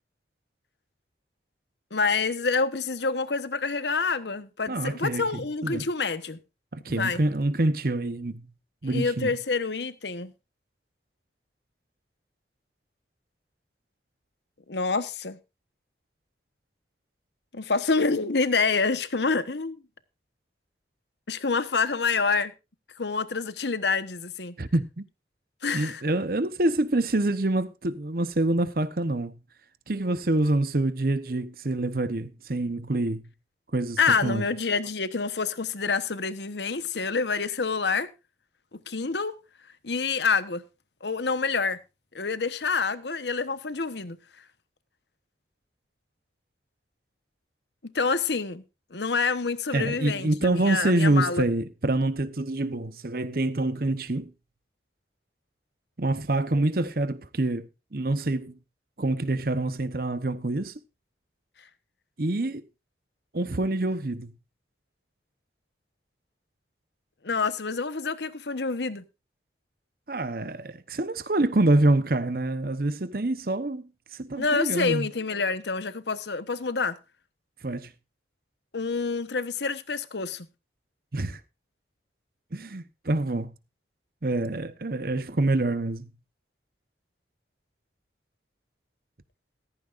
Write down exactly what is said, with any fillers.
Mas eu preciso de alguma coisa pra carregar água. Pode Ah, ser, ok, pode ser ok, um, um tudo bem. cantil médio. Ok, um, Vai. can- um cantil aí, E o bonitinho. terceiro item, nossa, não faço a menor ideia. Acho que uma, acho que uma faca maior, com outras utilidades, assim. Eu, eu não sei se precisa de uma, uma segunda faca, não. O que que você usa no seu dia a dia que você levaria, sem incluir coisas Ah, no meu dia a tecnológicas? dia que não fosse considerar sobrevivência, eu levaria celular, o Kindle e água. Ou não, melhor, eu ia deixar água e ia levar um fone de ouvido. Então, assim, não é muito É, e- sobrevivente a então vamos minha, a ser minha justos mala. aí, para não ter tudo de bom. Você vai ter então um cantil, uma faca muito afiada, porque não sei como que deixaram você entrar no avião com isso, e um fone de ouvido. Nossa, mas eu vou fazer o quê com fone de ouvido? Ah, é que você não escolhe quando o avião cai, né? Às vezes você tem só o que você tava Não, eu sei um carregando. item melhor, então, já que eu posso, eu posso mudar. Pode. Um travesseiro de pescoço. Tá bom. É, é, acho que ficou melhor mesmo.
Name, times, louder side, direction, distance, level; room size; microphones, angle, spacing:
voice 1, 1.9-6.4 6.9-7.2 8.8-10.3 14.7-15.4 17.5-19.8 21.3-22.5 23.0-24.5 25.6-26.0 34.0-38.1 38.7-39.3 39.8-40.6 41.0-41.8 42.1-44.2 47.8-48.6 48.9-51.4 67.2-69.0 74.4-76.9 78.7-80.5, left 4 dB, 75° left, 1.1 m, -27 dB
voice 2, 4.7-5.9 6.7-8.5 8.8-9.4 24.6-25.0 25.7-29.4 29.9-33.2 33.7-34.4 49.7-54.3 56.0-58.6 59.0-60.7 62.2-62.6 63.3-64.3 70.1-73.9 74.2-75.1 77.6-77.9 81.1-81.4 82.5-83.5 84.2-86.1, right 2 dB, 55° right, 0.9 m, -26 dB
14.5 x 14.5 x 2.5 m
head